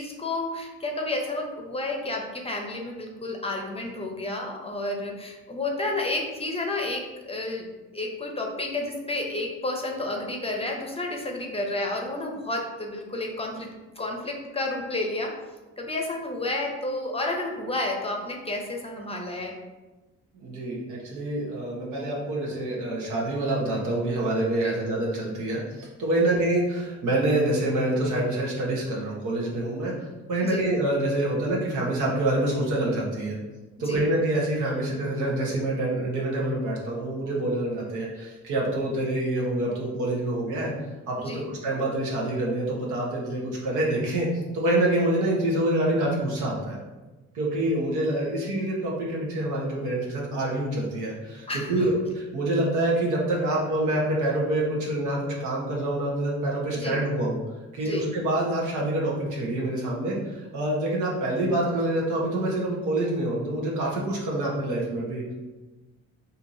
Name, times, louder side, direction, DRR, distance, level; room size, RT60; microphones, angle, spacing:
voice 1, 0.0-7.7 7.9-13.7 14.0-15.3 15.8-19.5 24.6-24.7 26.2-26.4 30.4-30.6 33.9-34.0 41.2-41.4 51.5-51.7 56.7-57.0 57.8-58.1, left 2 dB, 20° left, 1 dB, 0.7 m, -31 dB
voice 2, 20.4-33.4 33.8-40.7 41.1-44.3 44.5-46.8 47.3-57.4 57.7-65.3, right 1 dB, 80° right, -3 dB, 1.1 m, -26 dB
4.4 x 2.7 x 2.6 m, 1.2 s
cardioid pair, 90°, 30 cm